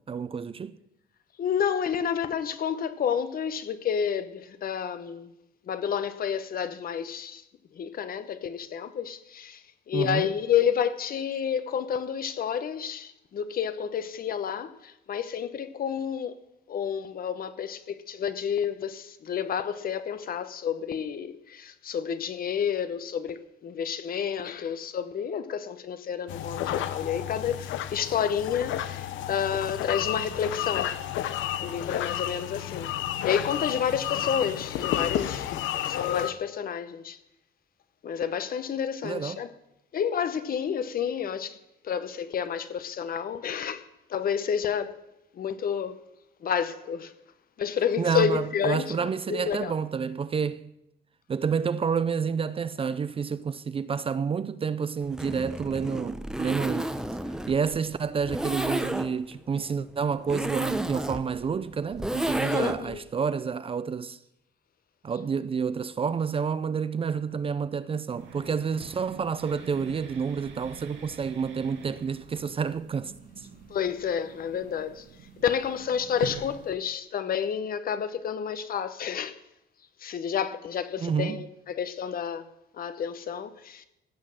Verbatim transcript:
Alguma coisa do tipo? Não, ele na verdade conta contos, porque ahm, Babilônia foi a cidade mais rica, né, daqueles tempos. E Uhum. aí ele vai te contando histórias do que acontecia lá, mas sempre com um- uma perspectiva de você- levar você a pensar sobre, sobre dinheiro, sobre investimento, sobre educação financeira no modo geral. E aí cada historinha ah, traz uma reflexão. O livro é mais ou menos assim. E aí conta de várias pessoas, de vários, são vários personagens. Mas é bastante interessante. Legal. É bem basiquinho, assim, eu acho que para você que é mais profissional, talvez seja muito básico. Mas para mim que sou Não, pra- eu acho que pra iniciante, mim é seria muito até bom legal. também, porque eu também tenho um problemazinho de atenção. É difícil eu conseguir passar muito tempo assim direto lendo, lendo um livro. E essa estratégia que eles usam de tipo ensinar uma coisa de uma forma mais lúdica, né? Ensinando a, a histórias, a, a outras a- de, de outras formas, é uma maneira que me ajuda também a manter a atenção. Porque às vezes só falar sobre a teoria de números e tal, você não consegue manter muito tempo nisso porque seu cérebro cansa. Pois é, é verdade. E também como são histórias curtas, também acaba ficando mais fácil. Se já, já que você Uhum. tem a questão da a atenção.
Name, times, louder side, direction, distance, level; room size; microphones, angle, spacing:
voice 1, 0.1-0.8 9.9-10.3 39.0-39.4 48.0-50.7 51.3-56.9 57.5-64.2 65.0-73.5 81.0-81.4, right 6 dB, 30° right, 0.5 m, -29 dB
voice 2, 1.4-5.3 5.7-7.4 7.7-16.4 16.7-31.0 31.6-32.9 33.2-35.5 35.8-37.2 38.0-39.5 39.9-41.6 41.8-43.8 44.1-44.9 45.3-46.0 46.4-47.1 47.6-49.7 62.4-63.0 73.7-75.1 75.4-79.4 80.0-82.4 82.7-83.8, left 8 dB, 50° left, 1.0 m, -30 dB
sound 1, 26.3-36.3, left 11 dB, 85° left, 0.8 m, -31 dB
Zipper (clothing), 55.0-63.0, right 1 dB, 5° right, 0.8 m, -32 dB
sound 2, 68.1-76.7, right 6 dB, 85° right, 2.4 m, -46 dB
15.5 x 6.4 x 7.7 m
cardioid pair, 130°, 19 cm